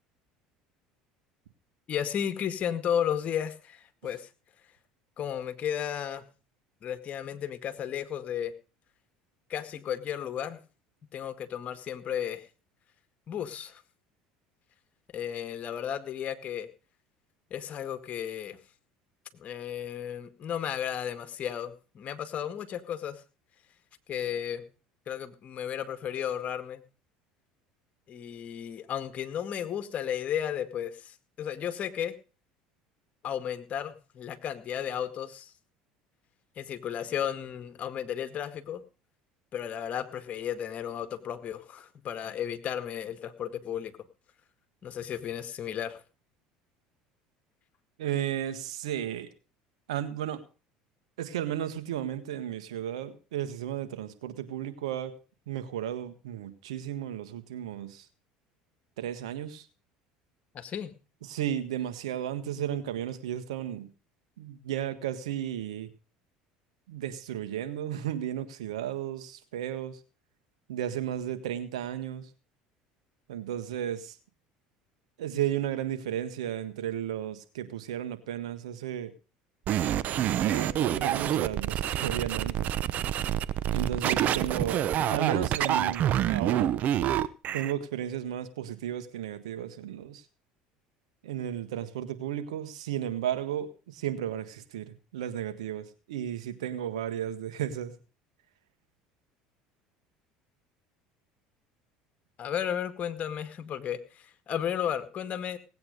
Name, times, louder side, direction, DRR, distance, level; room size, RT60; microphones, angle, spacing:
voice 1, 1.9-4.3 5.2-6.2 6.8-8.5 9.5-10.6 11.1-12.4 13.3-13.8 15.1-16.7 17.5-18.6 19.3-23.2 24.1-24.6 25.1-26.8 28.1-32.1 33.2-35.5 36.6-38.8 39.5-43.9 44.8-46.0 60.5-60.9 102.4-105.6, left 9 dB, 45° left, 10 dB, 2.0 m, -34 dB
voice 2, 48.0-49.3 49.9-50.4 51.2-55.2 55.5-58.1 59.0-59.6 61.2-63.9 64.4-65.9 66.9-70.0 70.7-72.3 73.3-74.2 75.2-79.1 80.4-82.7 83.7-86.8 87.5-90.2 91.2-98.0, right 10 dB, 85° right, 9 dB, 1.6 m, -34 dB
sound 1, 79.7-87.7, right 11 dB, 55° right, 0.8 m, -27 dB
18.0 x 8.8 x 5.2 m, 0.35 s
hypercardioid pair, 80°, 3 cm